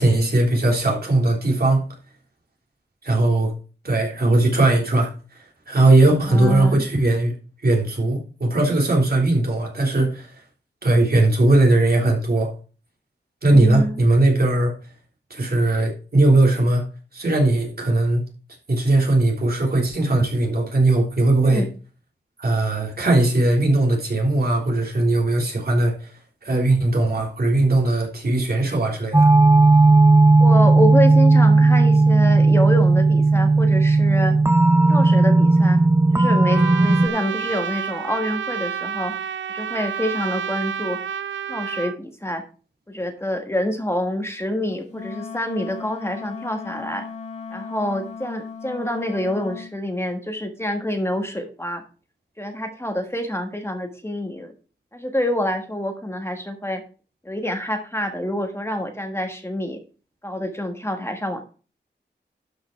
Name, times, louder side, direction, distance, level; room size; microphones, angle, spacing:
voice 1, 0.0-1.9 3.0-3.5 3.8-5.1 5.7-7.3 7.6-10.3 10.8-12.5 13.4-14.7 15.3-16.8 17.1-18.2 18.7-21.6 22.4-26.1 26.4-29.3, right 2 dB, 55° right, 3.4 m, -19 dB
voice 2, 6.3-6.8 13.5-13.9 21.4-21.7 30.4-34.4 34.9-35.8 36.1-39.1 39.5-41.0 41.5-42.4 42.9-47.0 47.5-51.8 52.4-54.5 54.9-56.8 57.2-59.8 60.2-61.4, left 1 dB, 15° left, 1.5 m, -27 dB
sound 1, 29.1-37.1, right 3 dB, 10° right, 0.4 m, -15 dB
Trumpet, 36.5-42.0, right 8 dB, 85° right, 0.4 m, -29 dB
Wind instrument woodwind instrument, 44.9-49.7, left 5 dB, 40° left, 1.9 m, -36 dB
12.0 x 5.5 x 4.5 m
wide cardioid pair, 110°, 19 cm